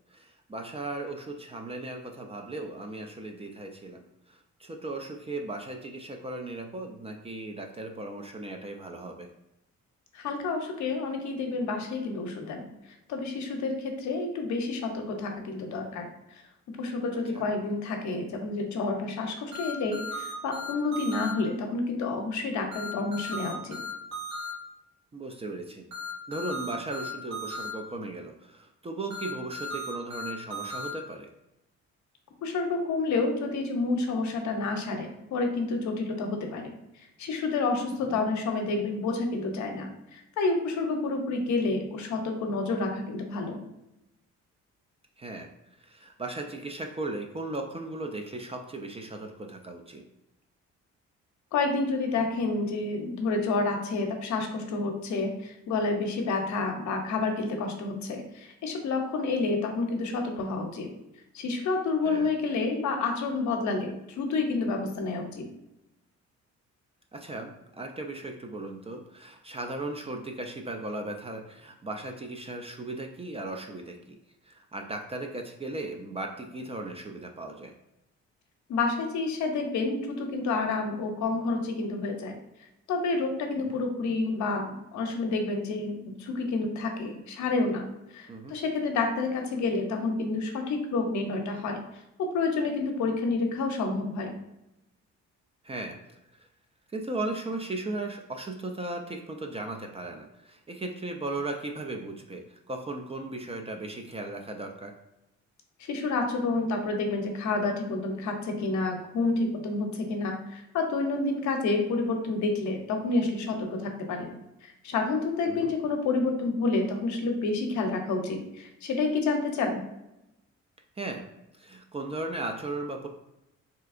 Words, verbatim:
বাসার ওষুধ সামলে নেওয়ার কথা ভাবলেও আমি আসলে দ্বিধায় ছিলাম। ছোট অসুখে বাসায় চিকিৎসা করা নিরাপদ নাকি ডাক্তারের পরামর্শ নেওয়াটাই ভালো হবে? হালকা অসুখে অনেকেই দেখবেন বাসায় কিন্তু ওষুধ দেন। তবে শিশুদের ক্ষেত্রে একটু বেশি সতর্ক থাকা কিন্তু দরকার। উপসর্গ যদি আচ্ছা। কয়েকদিন থাকে, যেমন যে জ্বর বা শ্বাসকষ্ট এলে বা উন্নতি না হলে, তখন কিন্তু অবশ্যই ডাক্তারের পরামর্শ নেওয়া উচিত। বুঝতে পেরেছি। ধরুন বাসার ওষুধে উপসর্গ কমে গেল, তবুও কি ভবিষ্যতে কোনো ধরনের সমস্যা হতে পারে? উপসর্গ কমলেও যদি এই যে মূল সমস্যাটা না সারে, পরে কিন্তু জটিলতা হতে পারে। শিশুদের অসুস্থতা অনেক সময় দেখবেন বোঝা কিন্তু যায় না। তাই উপসর্গ পুরোপুরি গেলে ও সতর্ক নজর রাখা কিন্তু ভালো। হ্যাঁ, বাসায় চিকিৎসা করলে কোন লক্ষণগুলো দেখলে সবচেয়ে বেশি সতর্ক থাকা উচিত? কয়েকদিন যদি দেখেন যে ধরে জ্বর আছে, তারপর শ্বাসকষ্ট হচ্ছে, গলায় বেশি ব্যথা বা খাবার গিলতে কষ্ট হচ্ছে, এসব লক্ষণ এলে তখন কিন্তু সতর্ক হওয়া উচিত। শিশুরাও দুর্বল হ্যাঁ। হয়ে গেলে বা আচরণ বদলালে দ্রুতই কিন্তু ব্যবস্থা নেওয়া উচিত। আচ্ছা, আরেকটা বিষয় একটু বলুন তো। সাধারণ সর্দি কাশি বা গলা ব্যথার বাসায় চিকিৎসার সুবিধা কি আর অসুবিধা কি? আর ডাক্তারের কাছে গেলে বাড়তি কী ধরনের সুবিধা পাওয়া যায়? বাসায় চিকিৎসায় দেখবেন দ্রুত কিন্তু আরাম ও কম খরচে কিন্তু হয়ে যায়। তবে রোগটা কিন্তু পুরোপুরি বা অনেক সময় দেখবেন যে ঝুঁকি কিন্তু থাকে, সারেও না। হুম, তো হুম। সেক্ষেত্রে ডাক্তারের কাছে গেলে তখন কিন্তু সঠিক রোগ নির্ণয়টা হয় ও প্রয়োজনে কিন্তু পরীক্ষা নিরীক্ষাও সম্ভব হয়। হ্যাঁ, কিন্তু অনেক সময় শিশুরা অসুস্থতা ঠিকমতো জানাতে পারে না। এক্ষেত্রে বড়রা কিভাবে বুঝবে কখন কোন বিষয়টা বেশি খেয়াল রাখা দরকার? শিশুর আচরণ, তারপরে দেখবেন যে খাওয়া-দাওয়া ঠিক মতন খাচ্ছে কিনা, ঘুম ঠিক মতন হচ্ছে কিনা বা দৈনন্দিন কাজে পরিবর্তন দেখলে তখনই আসলে সতর্ক থাকতে পারেন। সাধারণত হুম, দেখবেন হুম। যে কোনো পরিবর্তন হলে তখন আসলে বেশি খেয়াল রাখা উচিত। সেটাই কি জানতে চান? হ্যাঁ, কোন ধরনের আচরণ বা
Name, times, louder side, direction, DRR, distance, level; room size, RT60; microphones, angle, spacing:
voice 1, 0.1-4.0 4.3-9.3 17.1-17.5 25.1-25.9 26.3-31.3 38.0-38.2 45.2-45.5 45.8-50.0 62.1-62.3 67.1-74.2 74.4-77.7 83.6-83.8 88.3-88.5 95.6-96.0 96.3-96.5 96.9-104.9 115.5-115.7 121.0-121.2 121.5-123.1, right 2 dB, 20° right, 3 dB, 0.3 m, -37 dB
voice 2, 10.1-12.7 13.1-16.4 16.8-23.8 32.4-36.7 37.2-43.6 51.5-60.9 61.3-65.4 78.7-82.3 82.9-87.8 88.1-91.8 92.2-94.3 105.8-114.3 114.6-119.8, left 3 dB, 70° left, 3 dB, 0.7 m, -29 dB
sound 1, 19.5-21.3 22.7-24.5 25.9-27.7 29.1-30.9, left 1 dB, 65° right, 1.4 m, -36 dB
3.3 x 2.7 x 2.4 m, 0.90 s
cardioid pair, 90°, 30 cm